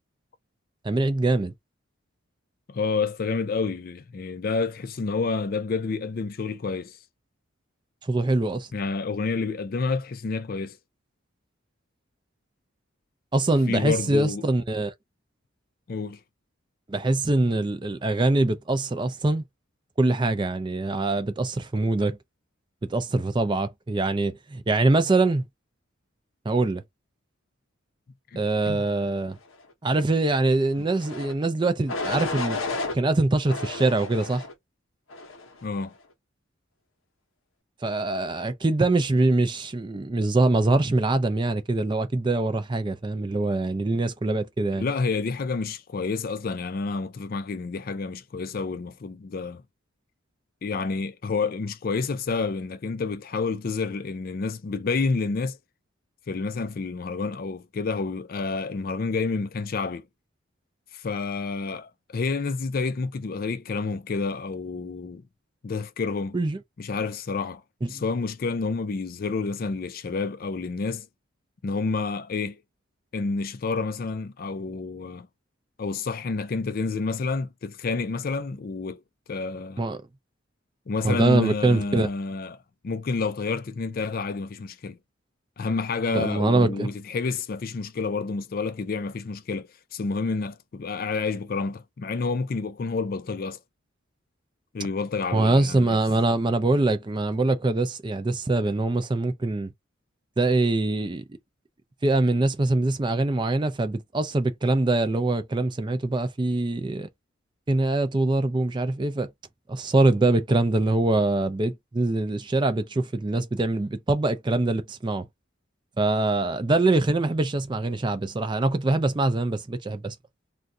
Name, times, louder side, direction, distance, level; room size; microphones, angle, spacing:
voice 1, 0.8-1.5 8.0-8.7 13.3-14.9 16.9-19.4 20.0-22.2 22.9-25.4 26.5-26.8 28.4-29.4 29.8-32.6 32.9-34.5 37.8-44.8 66.3-66.6 67.8-68.0 79.8-80.0 81.0-82.1 86.1-86.9 95.3-99.7 100.4-101.4 102.0-107.1 107.7-109.3 109.7-115.3 116.0-120.1, right 2 dB, 25° right, 0.4 m, -23 dB
voice 2, 2.7-7.0 8.7-10.8 13.7-14.4 15.9-16.2 28.3-28.8 35.6-35.9 44.7-49.6 50.6-55.6 56.3-60.1 60.9-65.2 65.6-66.4 66.8-67.6 67.9-71.1 71.6-72.6 73.1-75.3 75.8-79.0 79.3-79.8 80.9-82.6 82.8-85.0 85.6-93.6 94.7-96.0, left 4 dB, 45° left, 0.4 m, -29 dB
sound 1, 30.9-31.3 31.9-33.0 33.5-34.5 35.1-35.5, left 3 dB, 80° left, 0.7 m, -32 dB
2.6 x 2.3 x 3.6 m
head